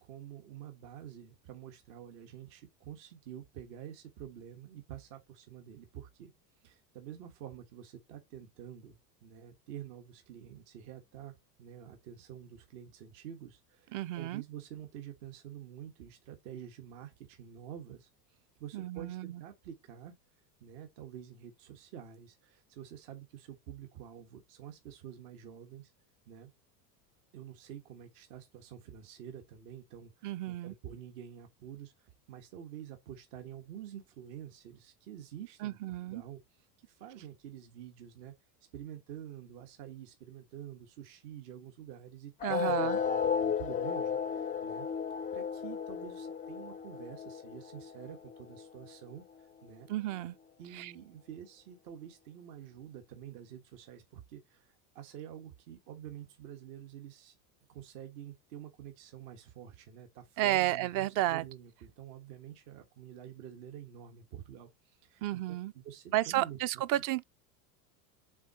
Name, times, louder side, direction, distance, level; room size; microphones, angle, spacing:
voice 1, 0.0-6.3 6.6-20.1 20.6-25.9 26.3-26.5 27.3-38.3 38.7-44.9 45.3-49.9 50.6-57.4 57.7-65.2 65.5-67.0, right 10 dB, 70° right, 1.6 m, -48 dB
voice 2, 13.9-14.4 18.7-19.4 30.2-30.7 35.6-36.2 42.4-43.0 49.9-50.4 50.7-50.9 60.4-61.4 65.2-65.7 66.1-67.2, right 15 dB, 45° right, 0.5 m, -32 dB
sound 1, 42.4-49.4, left 7 dB, 20° left, 0.3 m, -34 dB
7.3 x 3.8 x 4.2 m
supercardioid pair, 110°, 49 cm